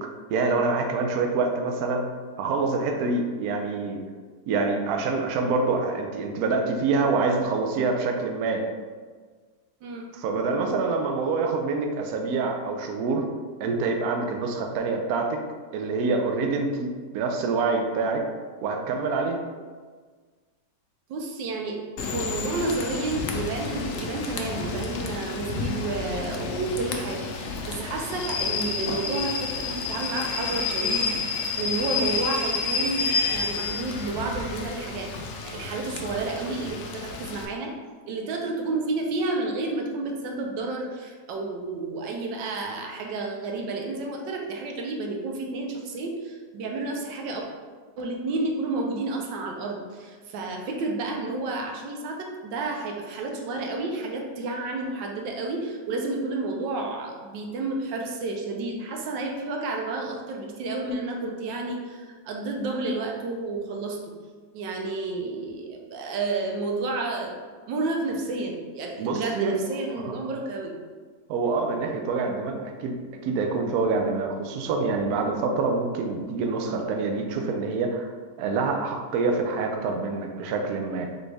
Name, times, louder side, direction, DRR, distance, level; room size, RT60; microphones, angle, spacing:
voice 1, 0.3-2.1 2.4-4.0 4.5-8.7 10.1-13.3 13.6-15.4 15.7-18.3 18.6-19.4 69.0-69.6 69.9-70.0 71.3-72.9 73.2-78.1 78.4-81.2, right 4 dB, 70° right, 3 dB, 0.9 m, -26 dB
voice 2, 21.1-35.1 35.4-37.7 38.1-47.4 48.0-64.1 64.5-67.3 67.7-70.7, right 3 dB, 85° right, 1 dB, 1.4 m, -31 dB
Rain / Train, 22.0-37.5, left 4 dB, 80° left, 0.6 m, -30 dB
4.1 x 3.4 x 3.3 m, 1.5 s
omnidirectional pair, 1.9 m